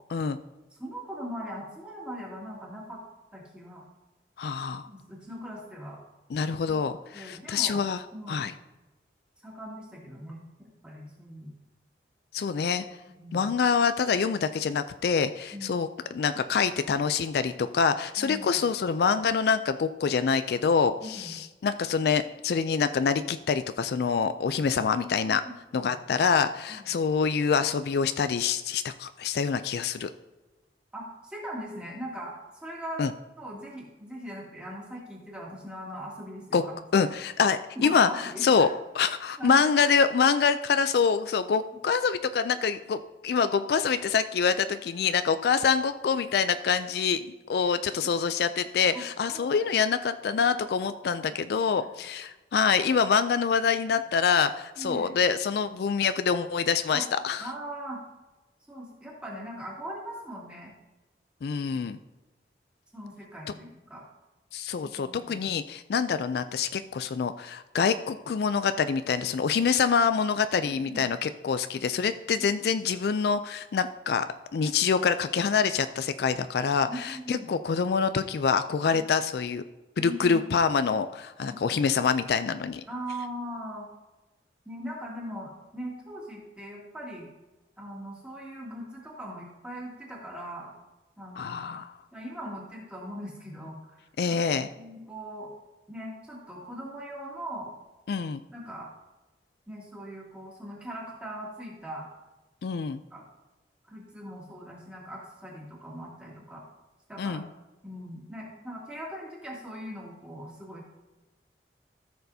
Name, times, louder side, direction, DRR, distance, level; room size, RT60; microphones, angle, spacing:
voice 1, 0.7-3.0 3.3-3.8 4.8-6.0 7.1-8.5 9.4-11.5 13.2-13.5 15.5-15.7 18.2-18.5 21.0-21.3 25.4-25.5 25.8-25.9 26.7-26.9 30.9-33.1 33.4-37.1 37.8-38.7 39.0-39.6 43.4-43.5 48.9-49.0 49.3-49.6 51.2-51.3 51.7-51.9 54.8-55.1 56.9-57.1 57.4-58.0 58.7-60.7 62.9-64.0 64.8-65.5 70.6-71.1 72.4-72.5 76.9-77.5 80.0-80.5 81.5-81.8 82.9-83.9 84.7-87.3 87.8-90.7 91.2-91.7 92.1-94.0 94.7-95.5 95.9-97.7 98.5-98.9 99.7-102.1 103.1-103.2 103.9-106.6 107.1-107.5 107.8-110.9, equal, 5° right, -4 dB, 2.4 m, -40 dB
voice 2, 4.4-4.9 6.3-8.0 8.3-8.5 12.3-12.8 13.3-25.4 25.7-30.1 33.0-33.1 36.5-36.6 36.9-38.7 39.0-57.5 61.4-62.0 64.5-74.3 74.5-79.6 80.0-82.8 91.4-91.9 94.2-94.7 98.1-98.4 102.6-103.0 107.2-107.5, left 6 dB, 60° left, 11 dB, 0.3 m, -26 dB
14.5 x 6.7 x 2.7 m, 1.1 s
head